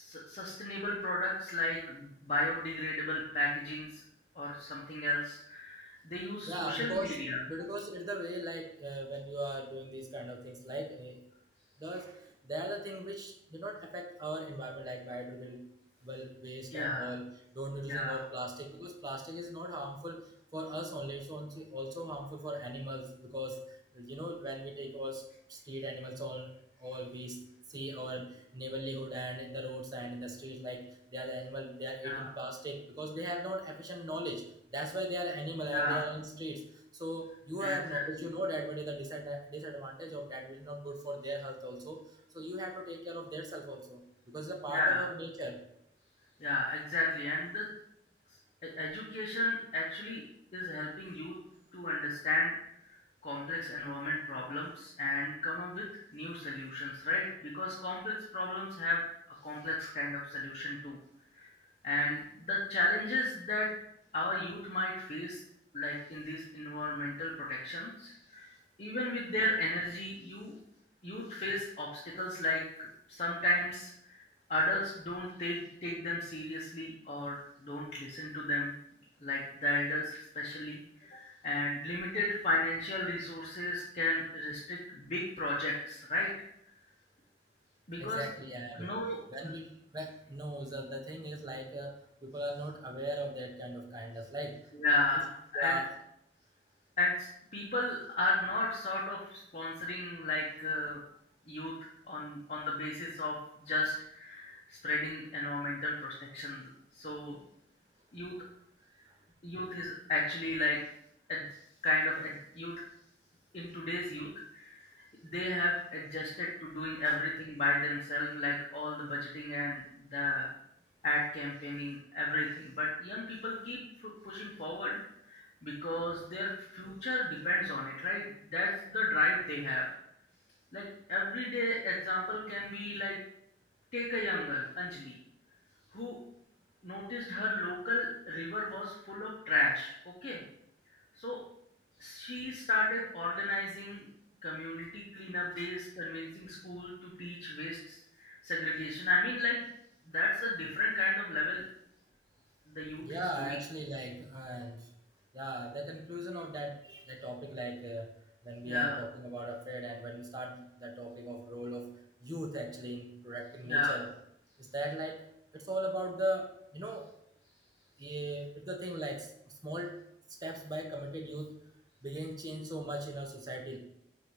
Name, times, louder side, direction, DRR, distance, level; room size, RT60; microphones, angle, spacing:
voice 1, 0.0-4.0 4.3-7.4 16.7-17.1 17.9-18.2 32.0-32.3 35.7-36.0 37.6-38.0 44.7-45.0 46.4-47.7 48.6-50.2 50.5-51.3 51.7-52.6 53.2-55.9 56.1-59.0 59.4-61.0 61.3-61.5 61.8-63.7 64.1-65.4 65.7-68.5 68.8-70.5 71.0-74.2 74.5-78.7 79.2-86.3 87.9-88.2 88.7-89.5 94.7-95.8 97.0-101.0 101.5-101.7 102.1-103.4 103.7-106.7 106.9-107.4 108.1-108.3 109.4-110.8 111.3-111.5 111.8-112.7 113.5-120.5 121.0-125.0 125.3-129.9 130.7-133.2 133.9-135.1 135.9-136.2 136.8-139.9 140.2-140.4 141.1-141.4 142.0-144.1 144.4-149.6 150.1-151.6 152.7-153.6 158.7-159.0 163.7-164.0, left 2 dB, 35° left, -4 dB, 0.9 m, -34 dB
voice 2, 6.4-7.2 7.5-11.2 11.8-15.6 16.0-17.3 17.5-25.2 25.5-26.5 26.8-27.4 27.7-30.8 31.1-34.4 34.7-42.0 42.3-44.0 44.3-45.6 88.0-88.9 89.3-94.7 95.5-95.9 108.9-109.2 117.0-117.2 145.5-145.7 153.0-154.9 155.3-158.1 158.4-161.9 162.2-164.1 164.6-165.3 165.5-166.5 166.7-167.1 168.0-170.0 170.3-171.6 172.0-173.8, right 1 dB, 20° right, 2 dB, 0.8 m, -39 dB
7.5 x 2.7 x 4.6 m, 0.74 s
head